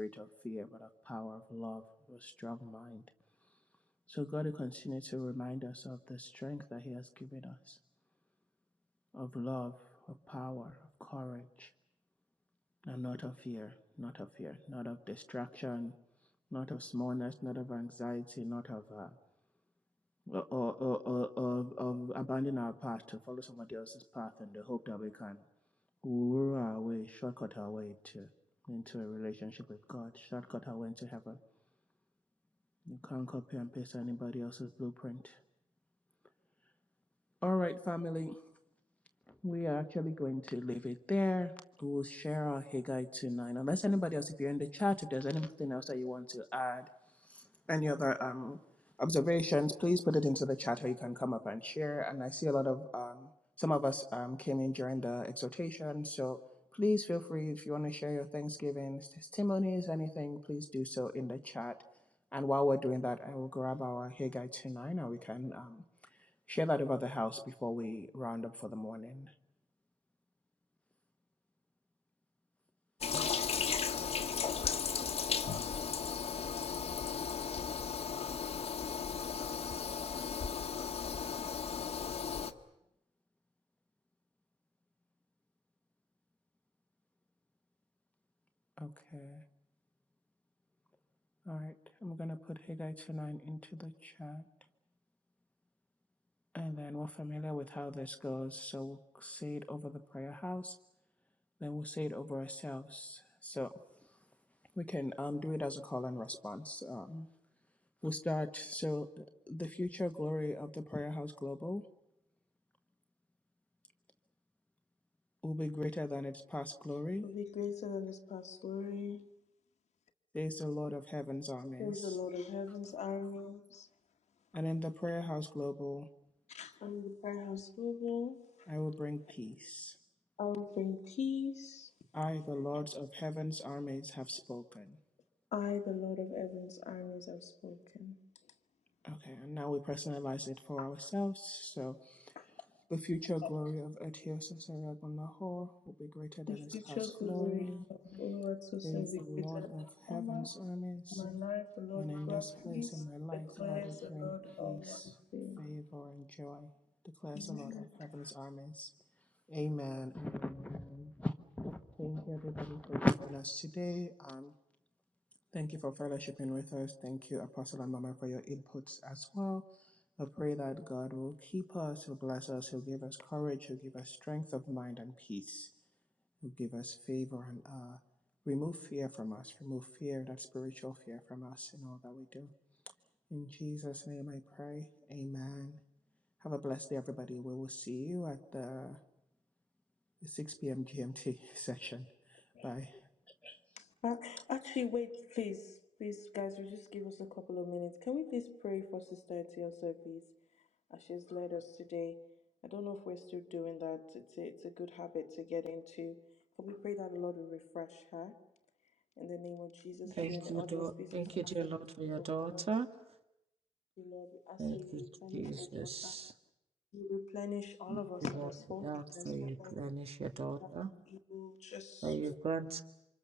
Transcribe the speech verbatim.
spirit of fear, but of power, of love, of a strong mind. So God will continue to remind us of the strength that He has given us, of love, of power, of courage, and not of fear, not of fear, not of distraction, not of smallness, not of anxiety, not of uh, or, or, or, or of abandoning our path to follow somebody else's path in the hope that we can woo our way, shortcut our way to into a relationship with God, shortcut our way into heaven. You can't copy and paste anybody else's blueprint. All right, family. We are actually going to leave it there. We'll share our Haggai two nine. Unless anybody else, if you're in the chat, if there's anything else that you want to add, any other um, observations, please put it into the chat, or you can come up and share. And I see a lot of, um, some of us um, came in during the exhortation, so please feel free, if you want to share your Thanksgiving testimonies, anything, please do so in the chat. And while we're doing that, I will grab our Haggai two nine, and we can um, share that over the house before we round up for the morning. Okay. All right, I'm going to put Haggai two nine into the chat. And then we're familiar with how this goes, so we'll say it over the prayer house, then we'll say it over ourselves. So we can um, do it as a call and response. Um, we'll start. So the future glory of the Prayer House Global will be greater than its past glory, will be greater than its past glory. Says the Lord of Heaven's armies. Says the Lord of Heaven's armies. And in the Prayer House Global, and in the Prayer House Global, I will bring peace. I will bring peace. I, the Lords of Heaven's armies, have spoken. I, the Lord of Heaven's armies, have spoken. Okay, and now we personalize it for ourselves. So, the future glory of Etios Saragon Lahore will be greater than its past glory. Says the Lord of Heaven's armies. And in this place in my life, I will bring peace, favor, and joy, declares the Lord of Heaven's armies. Amen. Amen. Thank you, everybody, for joining us today. Um, thank you for fellowshipping with us. Thank you, Apostle and Mama, for your inputs as well. I pray that God will keep us, He'll bless us, He'll give us courage, He'll give us strength of mind and peace. He'll give us favor and uh, remove fear from us, remove fear, that spiritual fear from us in all that we do. In Jesus' name I pray. Amen. Have a blessed day, everybody. We will see you at the six p.m. G M T session. Bye. Uh, actually, wait, please. Please, guys, will just give us a couple of minutes. Can we please pray for Sister Etiosha, please, as she's led us today? I don't know if we're still doing that. It's a, it's a good habit to get into. But we pray that the Lord will refresh her. In the name of Jesus. Thank you, do- Thank you, dear Lord, for your daughter. Thank you, Jesus. You replenish all of us. Lord, we ask that you replenish your daughter. That you grant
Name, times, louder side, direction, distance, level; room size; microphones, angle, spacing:
voice 1, 0.0-1.8 2.1-3.0 4.1-7.8 9.1-11.7 12.8-15.9 16.5-19.1 20.3-25.4 26.0-28.3 28.7-31.4 32.9-35.4 37.4-38.4 39.3-41.5 41.8-46.9 47.1-48.6 49.0-53.3 53.6-56.4 56.7-61.8 62.3-65.8 66.2-69.3 88.8-89.4 91.5-91.7 92.0-94.5 96.5-100.8 101.6-103.7 104.8-107.3 108.0-111.8 115.4-117.2 120.3-122.2 124.5-126.1 128.7-130.0 132.1-135.0 139.0-142.3 142.9-147.8 148.8-151.2 151.9-154.3 154.6-155.1 155.6-156.7 157.2-158.9 159.5-164.5 165.5-175.7 176.4-178.0 178.5-182.5 183.3-185.8 186.4-189.0 190.2-193.0 193.4-193.6, left 1 dB, 10° left, 1.1 m, -39 dB
Toilet flush, 73.0-82.5, left 6 dB, 65° left, 1.4 m, -36 dB
voice 2, 117.2-119.3 121.8-123.9 126.5-128.7 130.4-131.9 132.6-132.7 135.5-138.2 140.8-140.9 142.4-142.5 146.5-150.5 151.1-153.0 153.3-155.6 157.3-158.3 192.6-192.7 193.8-200.2 200.9-202.2 202.6-206.2 206.6-208.3 209.2-211.3 212.2-212.3 212.5-212.6 214.0-216.2 216.9-219.8 220.6-220.7 221.1-222.2, left 7 dB, 85° left, 1.7 m, -41 dB
voice 3, 210.0-212.9 214.6-215.0 215.3-216.3 217.9-218.0 218.3-218.5 218.8-220.9 222.0-222.8, right 5 dB, 60° right, 1.9 m, -39 dB
28.5 x 25.5 x 7.0 m
wide cardioid pair, 105°, 12 cm